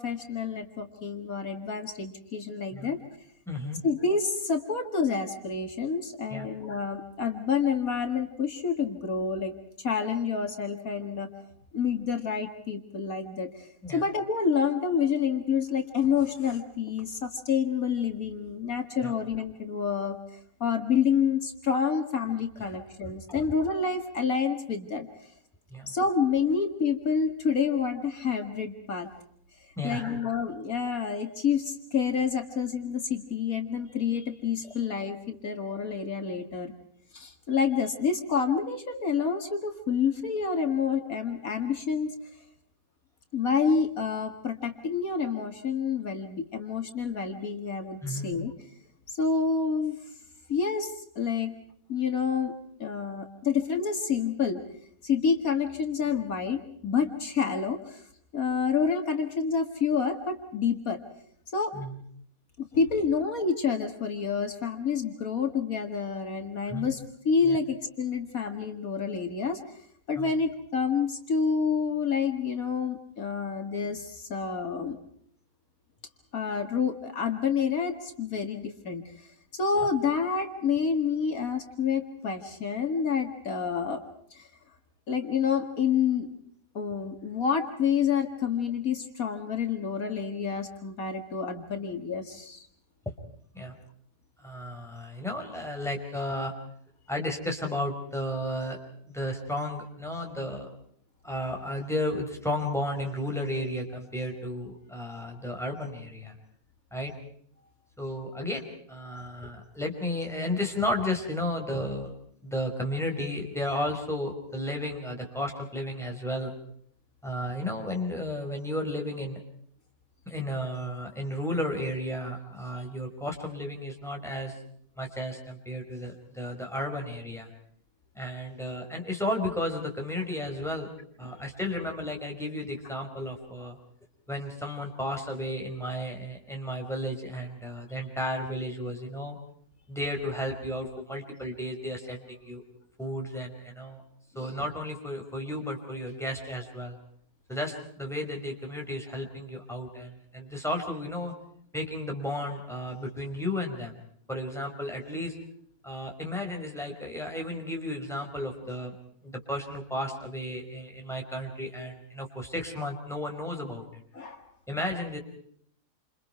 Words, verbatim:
professional networking or advanced education like that. Mm-hmm. Cities support those aspirations, Yeah. and um, urban environment push you to grow, like challenge yourself and uh, meet the right people like that. So, Yeah. but if your long-term vision includes like emotional peace, sustainable living, Yeah. nature-oriented work, or building strong family connections, then rural life aligns with that. Yeah. So many people today want a hybrid path, like Yeah. you know, yeah, achieve career success in the city and then create a peaceful life in the rural area later. Like this, this combination allows you to fulfill your emo- am- ambitions while uh, protecting your emotion well emotional well-being, I would say. Mm-hmm. So yes, like you know, uh, the difference is simple. City connections are wide but shallow, uh, rural connections are fewer but deeper. So people know each other for years, families grow together, and neighbors Mm-hmm. feel Yeah. like extended family in rural areas. But when it Okay. comes to like you know, uh, this um uh, ru- urban area, it's very different. So that made me ask you a question that uh, like you know, in uh, what ways are communities stronger in rural areas compared to urban areas? Yeah. Uh, you know, l- like uh, I discussed about the the strong, you know, the uh, uh, there with strong bond in rural area compared to uh, the urban area, right? So again, uh, let me, and this is not just, you know, the the community. They are also the living, uh, the cost of living as well. Uh, you know, when uh, when you are living in in a in rural area, uh, your cost of living is not as much as compared to the the, the urban area, and uh, and it's all because of the community as well. uh, I still remember, like I give you the example of uh, when someone passed away in my in my village, and uh, the entire village was, you know, there to help you out for multiple days. They are sending you foods, and you know, so not only for for you but for your guest as well. So that's the way that the community is helping you out, and and this also, you know, making the bond uh, between you and them. For example, at least uh, imagine this, like uh, yeah, I even give you example of the the person who passed away in, in my country, and you know, for six months no one knows about it. Imagine this.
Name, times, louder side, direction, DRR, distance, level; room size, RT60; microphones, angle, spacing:
voice 1, 0.0-3.0 3.8-11.3 11.7-20.2 20.6-25.1 25.9-29.1 29.8-36.7 37.1-42.1 43.3-48.5 49.1-50.0 50.5-51.5 51.9-52.5 52.8-54.6 55.0-58.0 58.3-61.0 61.5-61.7 62.6-69.6 70.1-75.0 76.3-79.0 79.5-84.0 84.3-84.5 85.1-86.3 86.7-92.7 131.2-131.4 164.1-164.4, left 6 dB, 70° left, 5 dB, 2.4 m, -28 dB
voice 2, 3.5-3.8 6.3-6.5 13.8-14.0 19.0-19.1 23.3-23.4 25.7-25.9 29.8-30.2 48.0-48.4 61.7-62.0 66.7-66.9 67.4-67.6 70.1-70.3 93.0-93.1 93.5-93.7 94.4-96.5 97.1-98.8 99.1-100.7 101.2-106.3 106.9-107.1 108.0-112.1 112.4-116.5 117.2-119.4 120.2-124.6 125.0-127.5 128.1-130.9 131.2-133.8 134.3-139.4 139.9-142.6 143.0-144.0 144.3-147.0 147.5-151.3 151.7-154.0 154.3-155.4 155.8-158.9 159.2-164.0 164.7-165.2, left 1 dB, ahead, 2 dB, 5.1 m, -33 dB
29.0 x 28.0 x 4.5 m, 0.65 s
omnidirectional pair, 1.5 m